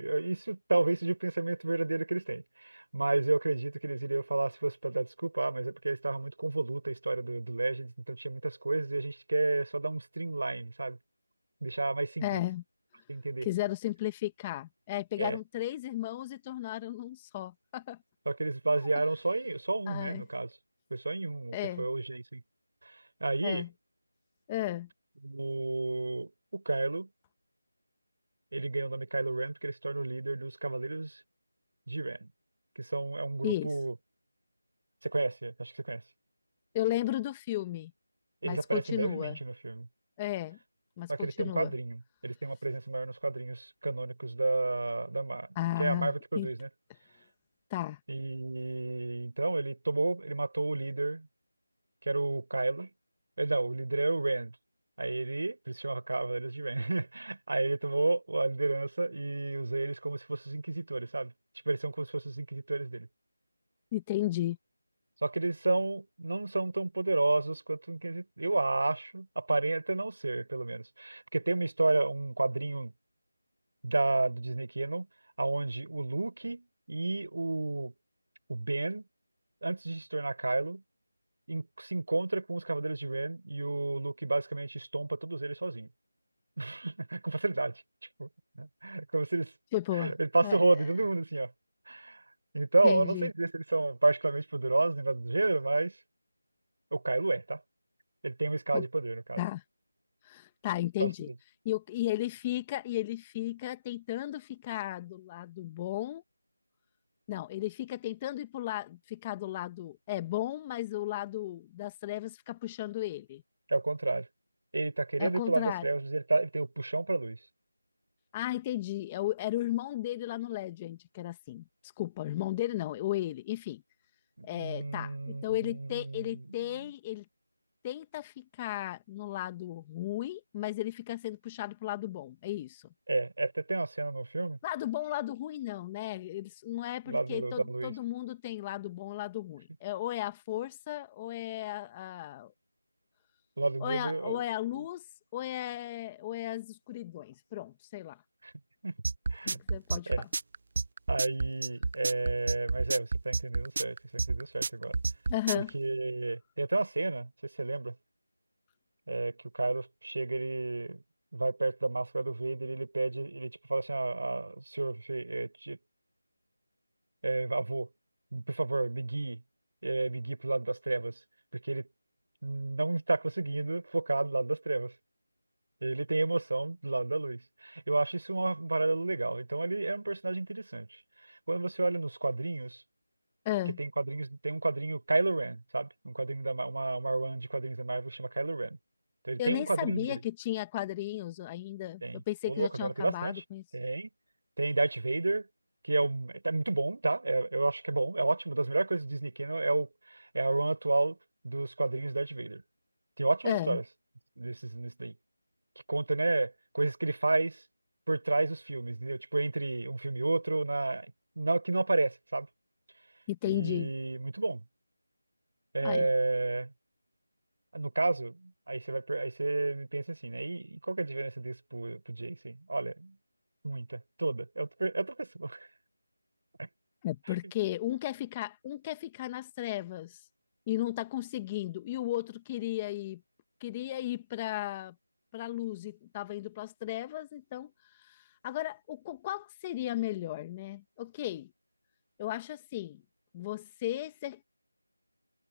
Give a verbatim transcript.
Isso talvez seja o pensamento verdadeiro que eles têm. Mas eu acredito que eles iriam falar, se fosse para dar desculpa, ah, mas é porque eles estavam muito convoluta a história do, do Legends, então tinha muitas coisas e a gente quer só dar um streamline, sabe? Deixar mais simples. É, entender. Quiseram simplificar. É, pegaram é. três irmãos e tornaram num só. Só que eles basearam só em só um, né, no caso. Foi só em um, é. foi o Jensen. Aí, é. É. O, o Kylo, ele ganhou o nome Kylo Ren porque ele se torna o líder dos Cavaleiros de Ren. Que são, é um grupo... Isso. Você conhece? Acho que você conhece. Eu lembro do filme, eles mas continua. No filme. É, mas Só continua. Eles têm, um eles têm uma presença maior nos quadrinhos canônicos da, da Marvel. Ah, é a Marvel que produz, e... né? Tá. E, então, ele tomou, ele matou o líder, que era o Kylo. Não, o líder era o Rand. Aí ele, por isso chamava Cavaleiros de Ren. Aí ele tomou a liderança e usou eles como se fossem os inquisitores, sabe? Tipo, eles são como se fossem os inquisitores dele. Entendi. Só que eles são, não são tão poderosos quanto o inquisitor. Eu acho, aparenta não ser, pelo menos. Porque tem uma história, um quadrinho da, do Disney Canon, onde o Luke e o, o Ben, antes de se tornar Kylo, se encontra com os Cavaleiros de Ren e o Luke basicamente estompa todos eles sozinho. Com facilidade. Tipo, né? Como se eles... Tipo, ele passa é... o rodo em todo mundo, assim, ó. Então, Entendi. Eu não sei dizer se eles são particularmente poderosos, nem nada do gênero, mas o Kylo é, tá? Ele tem uma escala o... de poder, no caso. Tá, tá entendi. E, o, e, ele fica, e ele fica tentando ficar do lado bom... Não, ele fica tentando ir pro lado, ficar do lado é bom, mas o lado das trevas fica puxando ele. É o contrário. Ele tá querendo é ir pro lado das trevas, mas ele, tá, ele tem o puxão pra luz. Ah, entendi. É o, era o irmão dele lá no Legend, que era assim. Desculpa, o irmão dele não, ou ele, enfim. É, tá. Então ele tem, ele tem, ele tenta ficar no lado ruim, mas ele fica sendo puxado pro lado bom. É isso. É, até tem uma cena no filme. Lado bom, lado ruim, não, né? Eles, não é porque to, todo mundo tem lado bom e lado ruim. É, ou é a força, ou é a... a ou, é a ou é a luz, ou é, ou é as escuridões. Pronto, sei lá. Você pode é. falar. Aí, é... mas é, você tá entendendo certo, você entendeu certo agora. Uhum. Porque tem até uma cena, não sei se você lembra, é, que o Kylo chega, ele vai perto da máscara do Vader e ele pede, ele tipo fala assim, ah, ah, senhor, é, é, avô, por favor, me guie, é, me guie pro lado das trevas, porque ele não está conseguindo focar do lado das trevas. Ele tem emoção do lado da luz. Eu acho isso uma parada legal. Então ele é um personagem interessante. Quando você olha nos quadrinhos, é. tem quadrinhos, tem um quadrinho Kylo Ren, sabe? Um quadrinho da uma, uma run de quadrinhos da Marvel chama Kylo Ren. Então, eu nem um sabia dele. que tinha quadrinhos ainda. Tem. Eu pensei que já tinham acabado bastante. com isso. Tem. Tem Darth Vader, que é, um, é muito bom, tá? É, eu acho que é bom, é ótimo. Uma das melhores coisas do Disney Canon é, o, é a run atual dos quadrinhos Darth Vader. Tem ótimas é. histórias desses, nesse daí. Que conta, né, coisas que ele faz por trás dos filmes, entendeu? Tipo, entre um filme e outro, na, na, que não aparece, sabe? Entendi. E, muito bom. É, no caso, aí você, vai, aí você me pensa assim, né? E, e qual que é a diferença disso pro, pro Jason? Olha, muita, toda. É outra, é outra pessoa. É porque um quer ficar, um quer ficar nas trevas e não tá conseguindo, e o outro queria ir, queria ir para para a luz e estava indo para as trevas, então... Agora, o, qual seria melhor, né? Ok, eu acho assim, você ser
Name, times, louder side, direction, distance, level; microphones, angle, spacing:
voice 1, 0.0-11.0 11.6-12.4 13.1-13.5 15.2-15.4 18.2-20.5 20.9-22.4 22.8-23.7 25.2-27.1 28.5-31.2 31.9-32.3 32.8-33.9 35.0-36.0 38.4-39.9 41.1-45.5 45.8-46.7 48.1-51.3 52.0-52.9 53.4-54.5 55.0-61.3 61.6-63.1 65.2-72.9 73.8-75.1 75.4-77.9 78.5-79.0 79.6-80.8 81.5-85.9 86.6-87.8 88.2-88.3 88.5-89.5 89.9-91.5 91.9-92.2 92.5-96.0 96.9-97.6 98.2-99.4 101.0-101.1 113.7-114.3 114.7-117.4 124.4-126.9 133.1-134.6 137.1-137.9 143.6-144.4 148.4-148.5 148.8-148.9 149.3-149.6 150.0-150.2 151.1-155.0 155.5-157.9 159.1-161.0 161.3-165.8 167.2-167.9 168.3-169.4 169.8-171.2 171.5-171.9 172.4-174.9 175.8-181.0 181.3-182.8 183.8-188.8 189.2-190.2 192.0-193.4 193.7-194.1 194.6-195.5 195.8-201.2 201.4-202.6 203.2-203.8 204.4-205.2 205.9-207.6 208.1-212.5 213.4-214.6 215.7-216.7 217.7-223.2 223.6-225.7 226.6-226.7, right 2 dB, 65° right, 6.9 m, -31 dB
voice 2, 12.2-12.6 13.4-18.0 19.9-20.2 21.5-21.9 23.4-23.7 24.5-24.9 33.4-33.7 36.7-37.9 38.4-39.4 40.2-40.6 41.0-41.7 45.5-46.5 47.7-48.0 63.9-64.6 89.7-90.1 90.4-90.6 92.8-93.3 98.7-98.8 99.4-99.6 100.2-101.3 101.6-106.2 107.3-113.4 115.2-115.9 118.3-121.6 122.0-123.8 124.4-127.2 127.8-132.8 134.6-142.5 143.8-145.0 145.3-148.2 149.5-150.3 155.3-155.7 183.4-183.8 189.4-193.6 203.4-203.8 213.3-213.9 215.8-216.1 227.0-230.2 230.7-233.2 233.6-234.9 235.3-237.7 238.0-241.5 242.2-243.0 243.3-244.4, left 15 dB, 15° left, 1.3 m, -35 dB
sound 1, 149.0-155.7, right 3 dB, 40° right, 0.8 m, -30 dB
figure-of-eight pair, 175°, 0 cm